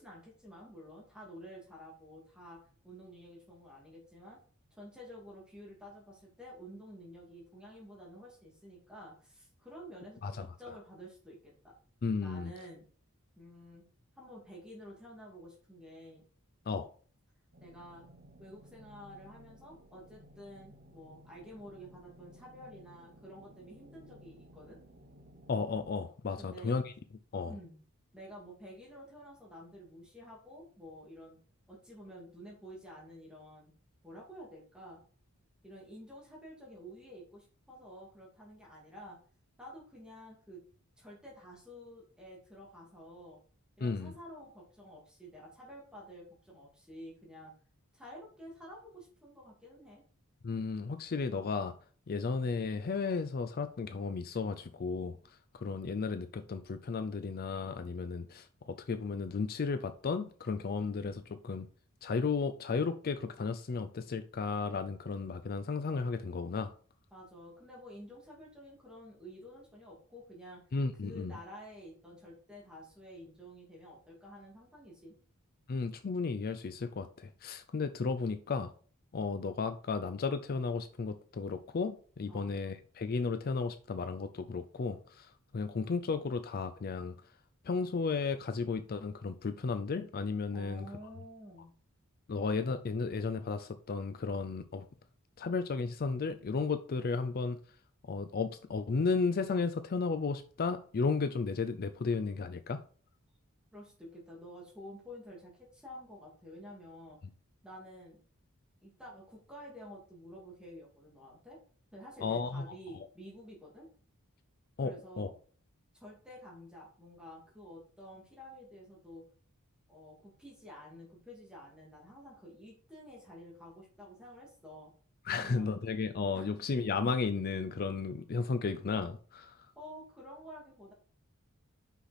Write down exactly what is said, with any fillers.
않겠지만 물론 다 노래를 잘하고 다 운동 능력이 좋은 건 아니겠지만 전체적으로 비율을 따져봤을 때 운동 능력이 동양인보다는 훨씬 있으니까 그런 면에서 맞아, 맞아. 득점을 받을 수도 있겠다. 음, 나는 음, 한번 백인으로 태어나보고 싶은 게 어, 내가 외국 생활을 하면서 어쨌든 뭐 알게 모르게 받았던 차별이나 그런 것 때문에 힘든 적이 있거든. 어, 어, 어, 맞아. 근데 동양인, 어, 음, 내가 뭐 백인으로 태어나서 남들을 무시하고 뭐 이런 어찌 보면 눈에 보이지 않는 이런 뭐라고 해야 될까? 이런 인종차별적인 우위에 있고 싶어서 그렇다는 게 아니라 나도 그냥 그 절대 다수에 들어가서 이런 음, 사사로운 걱정 없이 내가 차별받을 걱정 없이 그냥 자유롭게 살아보고 싶은 것 같기는 해. 음, 확실히 너가 예전에 해외에서 살았던 경험이 있어가지고 그런 옛날에 느꼈던 불편함들이나 아니면은 어떻게 보면은 눈치를 봤던 그런 경험들에서 조금 자유로, 자유롭게 그렇게 다녔으면 어땠을까라는 그런 막연한 상상을 하게 된 거구나. 맞아. 근데 뭐 인종차별적인 그런 의도는 전혀 없고 그냥 음, 음, 그 음. 나라에 있던 절대 다수의 인종이 되면 어떨까 하는 상상이지. 음, 충분히 이해할 수 있을 것 같아. 근데 들어보니까, 어, 너가 아까 남자로 태어나고 싶은 것도 그렇고, 어. 이번에 백인으로 태어나고 싶다 말한 것도 그렇고, 그냥 공통적으로 다 그냥 평소에 가지고 있던 그런 불편함들? 아니면은 그런, 어. 너가 예전, 예전- 예전에 받았었던 그런, 어, 차별적인 시선들? 이런 것들을 한번, 어, 없, 없는 세상에서 태어나고 보고 싶다? 이런 게 좀 내재, 내포되어 있는 게 아닐까? 그럴 수도 있겠다. 너가 좋은 포인트를 잘 캐치한 것 같아. 왜냐면 나는 이따가 국가에 대한 것도 물어볼 계획이었거든, 너한테. 근데 사실 내 어, 답이 미국이거든? 어, 그래서 어. 절대 강자, 뭔가 그 어떤 피라미드에서도 어, 굽히지 않는, 굽혀지지 않는, 난 항상 그 일 등의 자리를 가고 싶다고 생각을 했어. 너 왜냐면 되게 어 욕심이 야망에 있는 그런 형 성격이구나. 어, 그런 거라기보다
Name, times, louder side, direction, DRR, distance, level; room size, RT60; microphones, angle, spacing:
voice 1, 0.0-2.6 2.8-4.4 4.8-11.7 12.2-12.9 13.4-13.9 14.2-16.2 17.6-18.0 18.4-24.8 26.4-26.8 27.5-27.8 28.1-31.4 31.7-33.7 34.0-35.0 35.6-39.2 39.6-40.6 41.0-43.4 43.8-47.5 47.9-50.0 67.1-70.6 71.0-75.1 82.3-82.5 90.5-91.7 103.7-107.2 107.6-108.2 108.8-111.6 111.9-113.9 114.8-115.3 115.9-119.2 119.9-124.9 125.3-125.7 126.3-126.4 129.8-130.9, equal, 5° right, -4 dB, 2.3 m, -50 dB
voice 2, 12.0-12.5 16.7-16.9 25.5-26.8 27.3-27.5 43.8-44.1 50.4-51.7 52.1-61.7 62.0-66.7 70.7-71.3 75.7-78.7 79.1-87.1 87.6-90.8 92.3-94.8 95.4-97.6 98.1-102.8 112.2-112.6 114.8-115.3 125.3-129.7, left 4 dB, 45° left, 10 dB, 0.4 m, -34 dB
sound 1, 17.5-26.0, equal, 45° right, 0.9 m, -57 dB
5.8 x 5.7 x 4.2 m, 0.44 s
head